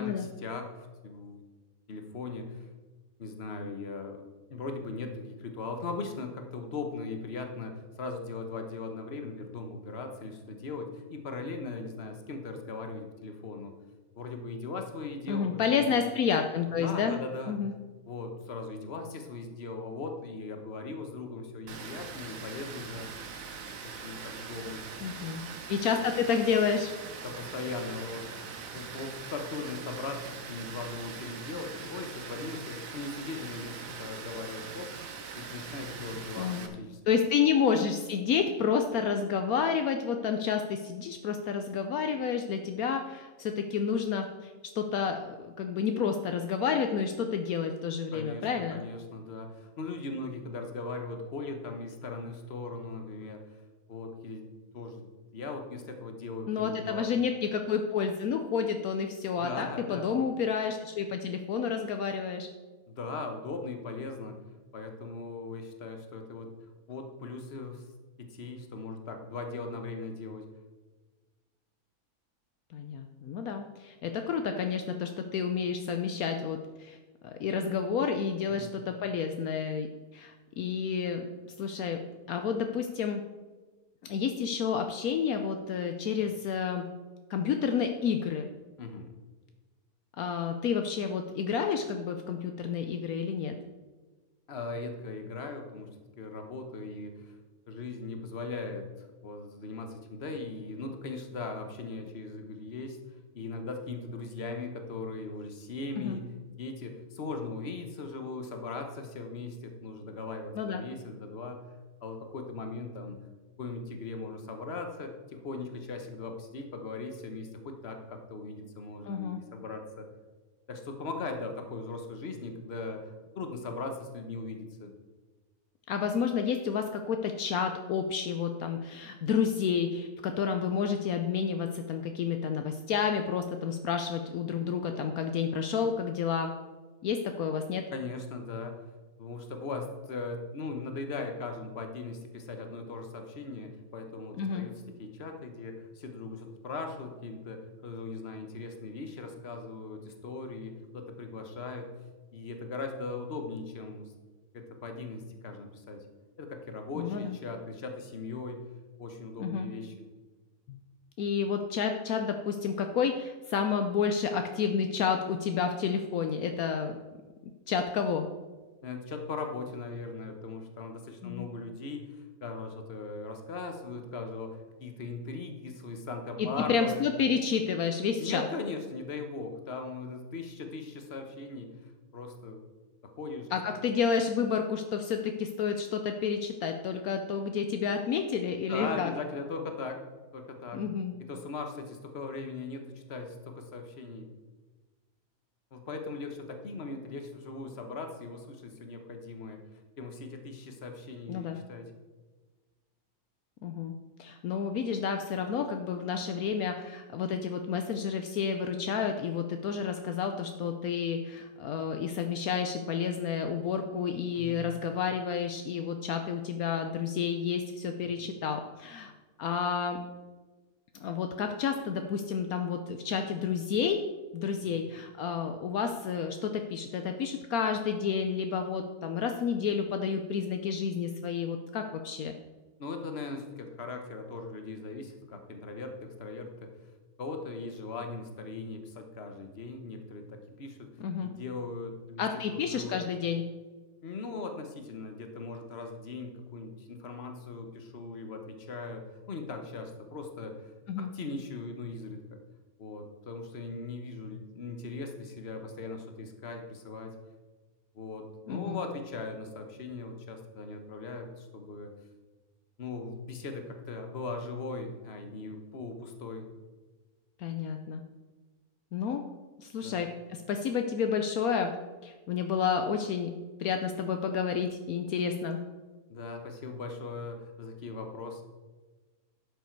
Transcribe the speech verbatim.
социальных Да. сетях, в те в телефоне. Не знаю, я вроде бы нет таких ритуалов. Ну, обычно как-то удобно и приятно сразу делать два дела одновременно, например, дома убираться или что-то делать, и параллельно, не знаю, с кем-то разговаривать по телефону. Вроде бы и дела свои делал Мгм. какие-то. Полезное с приятным, то есть, Да, да? да-да-да. Мгм. Вот, сразу и дела все свои сделал, вот, и обговорил с другом всё, и приятно, и полезно, да. Очень так удобно. Мгм. И часто ты так делаешь? Да, постоянно, вот. Вот как трудно собраться с какими-то важными вещами делать, приходится, свалился, и не сидеть и не разговаривать, оп, и начинаешь делать дела Мгм. То есть автоматически. ты не можешь сидеть, просто разговаривать, вот там час ты сидишь, просто разговариваешь, для тебя всё-таки нужно что-то, э, как бы не просто разговаривать, но и что-то делать в то же время, Конечно, правильно? конечно, да. Ну, люди многие, когда разговаривают, ходят там из стороны в сторону, например. Вот, и тоже я вот вместо этого делаю Но от какие-нибудь этого дела же там. нет никакой пользы. Ну, ходит он и всё, а так ты Да, по да. дому убираешь, еще и по телефону разговариваешь. Да, удобно и полезно. Поэтому я считаю, что это вот вот плюсы сетей, что можно так два дела одновременно делать. Понятно. Ну да, это круто, конечно, то, что ты умеешь совмещать вот, э, и разговор, и делать Мгм. что-то полезное. И слушай, а вот, допустим, есть еще общение вот, э, через, э, компьютерные игры. Мгм. А, ты вообще вот играешь как бы в компьютерные игры или нет? А, редко играю, потому что всё-таки работа и жизнь не позволяет вот заниматься этим. Да и, ну да, конечно, да, общение через игры есть. И иногда с какими-то друзьями, которые уже Мгм. семьи, дети. Сложно увидеться вживую, собраться все вместе. Это нужно договариваться Ну за да. месяц, за два. А вот в какой-то момент там в какой-нибудь игре можно собраться, тихонечко часик-два посидеть, поговорить все вместе. Хоть так как-то увидеться можно и Мгм. собраться. Так что помогает, да, в такой взрослой жизни, когда трудно собраться с людьми, увидеться. А возможно, есть у вас какой-то чат общий, вот там друзей, в котором вы можете обмениваться там какими-то новостями, просто там спрашивать у друг друга, там, как день прошел, как дела? Есть такое у вас, нет? Конечно, да. Потому что бывает, ст ну, надоедает каждому по отдельности писать одно и то же сообщение, поэтому вот Мгм. создаются такие чаты, где все друг друга что-то спрашивают, какие-то, э, не знаю, интересные вещи рассказывают, истории, куда-то приглашают. И это гораздо удобнее, чем с это по отдельности каждому писать. Это как и Ну рабочие да. чаты, чаты с семьей. Очень удобные Мгм. вещи. И вот чат чат, допустим, какой самый больше активный чат у тебя в телефоне? Это, м, чат кого? Это чат по работе, наверное, потому что там достаточно Мгм. много людей, каждый что-то рассказывает, у каждого какие-то интриги свои с И ты прям Санта-Барбарой. всё перечитываешь, весь Нет, чат? конечно, не дай бог. Там тысяча тысяча сообщений. Просто заходишь А как ты делаешь выборку, что всё-таки стоит что-то перечитать? Только то, где тебя отметили, или Да, как? обязательно, только так, только так. Мгм. И то с ума ж сойти, столько времени нету читать столько сообщений. Вот поэтому легче в такие моменты, легче вживую собраться и услышать всё необходимое, чем все эти тысячи Ну сообщений да. читать. Мгм. Ну, видишь, да, всё равно как бы в наше время вот эти вот мессенджеры все выручают. И вот ты тоже рассказал то, что ты, э, и совмещаешь и полезное, уборку, и Мгм. разговариваешь, и вот чаты у тебя друзей есть, всё перечитал. А, вот как часто, допустим, там вот в чате друзей друзей, а, у вас, э, что-то пишут? Это пишут каждый день, либо вот там раз в неделю подают признаки жизни своей? Вот как вообще? Ну, это, наверно, всё-таки от характера тоже людей зависит, как интроверты, экстраверты. У кого-то есть желание, настроение писать каждый день. Некоторые так и пишут, и Мгм. делают А вместе ты друг пишешь друга. каждый день? Ну, относительно, где-то, может, раз в день какую-нибудь информацию пишу, либо отвечаю. Ну, не так часто, просто Мгм. активничаю, ну, изредка. Вот. Потому что я не вижу ль интерес для себя постоянно что-то искать, присылать. Вот. Ну, Мгм. отвечаю на сообщения вот часто, когда они отправляют, чтобы, ну, беседа как-то была живой, а не полупустой. Понятно. Ну, Да. слушай, спасибо тебе большое. Мне было очень приятно с тобой поговорить и интересно. Да, спасибо большое за такие вопросы.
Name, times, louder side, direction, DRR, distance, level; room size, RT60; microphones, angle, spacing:
voice 1, 0.0-1.4 1.9-2.7 3.2-4.2 4.5-13.8 14.1-16.0 16.8-17.6 18.1-23.1 23.8-24.8 27.2-28.4 28.7-34.9 35.3-37.0 48.1-53.6 53.9-54.5 54.7-57.1 59.4-60.1 62.9-64.4 64.7-66.5 66.9-67.8 68.2-70.5 78.6-78.7 88.8-89.1 94.5-95.9 96.2-97.4 97.7-103.0 103.3-106.2 106.6-111.6 112.0-113.2 113.6-115.1 115.4-120.1 120.7-123.0 123.3-124.9 137.9-138.7 139.2-144.7 145.0-151.9 152.3-154.1 154.5-156.0 156.4-158.6 159.0-160.1 168.8-177.0 178.2-181.7 182.1-182.6 183.0-183.5 183.8-183.9 188.7-190.0 190.3-190.8 191.3-194.3 195.7-199.6 200.0-201.9 214.4-214.6 218.2-218.3 224.6-224.8 232.8-236.5 237.2-240.9 241.2-243.0 244.0-250.7 251.0-252.4 252.8-257.1 257.9-261.9 262.8-266.5 269.8-270.0 276.1-278.4, left 3 dB, 45° left, 5 dB, 1.3 m, -39 dB
voice 2, 15.3-17.2 17.5-17.7 25.0-25.4 25.7-26.9 36.4-36.6 37.1-48.8 56.5-62.5 72.7-77.0 77.2-79.9 80.1-82.0 82.3-83.2 84.0-86.9 87.3-88.5 90.2-93.5 106.0-106.2 110.6-110.8 119.0-119.4 125.9-136.5 137.0-137.8 144.4-144.7 157.0-157.4 159.4-159.7 161.2-167.0 167.7-168.3 171.2-171.5 176.4-178.5 183.5-189.1 190.7-191.1 201.3-201.6 203.6-203.9 204.2-219.1 219.4-220.0 221.0-224.0 224.3-232.3 241.0-241.3 242.2-243.4 250.9-251.1 258.5-258.8 267.4-268.0 268.9-269.2 269.6-271.7 272.0-273.3 273.6-275.6, left 7 dB, 75° left, 6 dB, 1.1 m, -30 dB
Water, 21.7-36.7, right 5 dB, 65° right, 1.4 m, -42 dB
11.5 x 6.9 x 4.6 m, 1.3 s
omnidirectional pair, 1.6 m